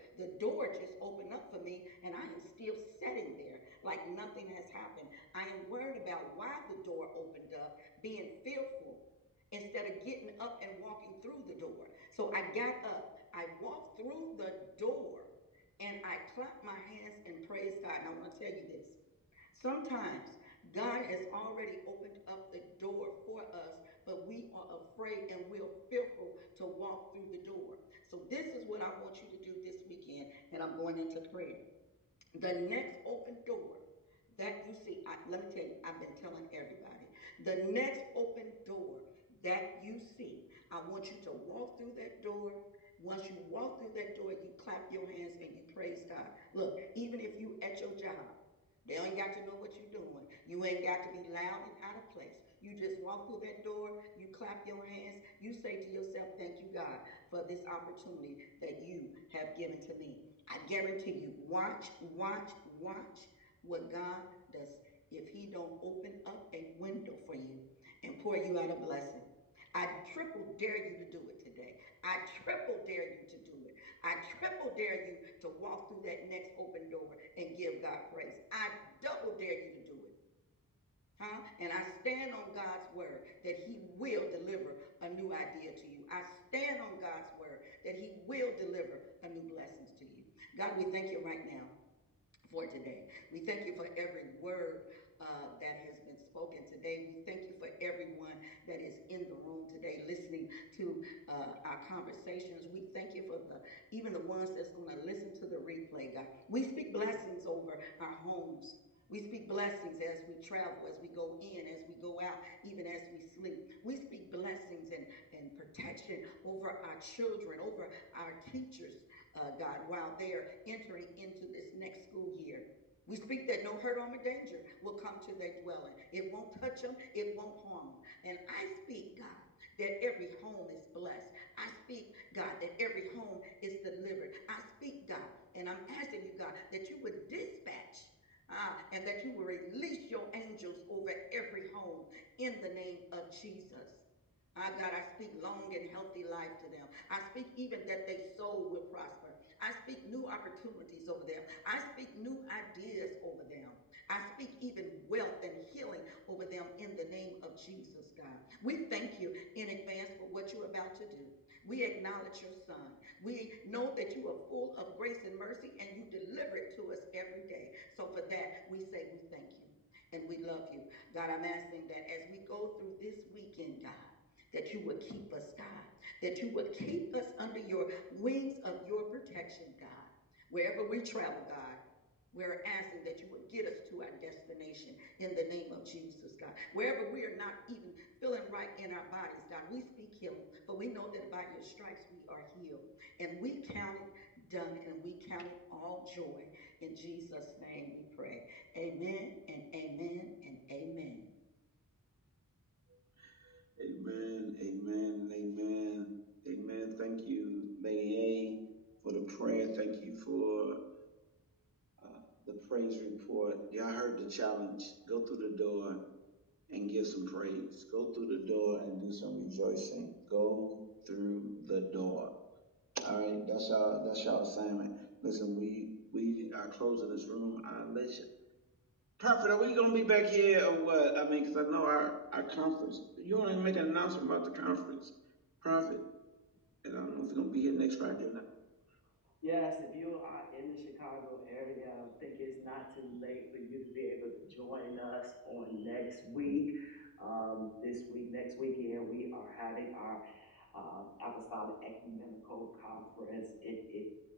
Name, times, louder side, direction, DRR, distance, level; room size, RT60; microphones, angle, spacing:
voice 1, 0.0-9.0 9.5-13.0 13.3-15.2 15.8-18.8 19.3-31.6 32.3-33.8 34.3-39.0 39.3-42.6 43.0-48.3 48.9-60.2 60.5-64.2 64.5-64.7 65.1-69.2 69.6-80.1 81.2-91.7 92.5-108.7 109.1-122.6 123.1-135.3 135.5-143.9 144.5-174.1 174.5-180.1 180.5-181.8 182.3-201.3, equal, 50° left, 1 dB, 2.4 m, -43 dB
voice 2, 203.8-206.1 206.5-208.5 209.0-210.8 212.0-212.2 212.5-216.0 216.7-220.8 221.0-222.3 223.0-224.9 225.2-225.8 226.1-228.2 229.2-235.0 235.6-236.0 236.8-238.4, right 3 dB, 50° right, 1 dB, 1.9 m, -35 dB
voice 3, 239.4-254.0, left 1 dB, 80° left, -5 dB, 4.5 m, -42 dB
13.0 x 9.2 x 3.7 m, 1.1 s
wide cardioid pair, 70°, 35 cm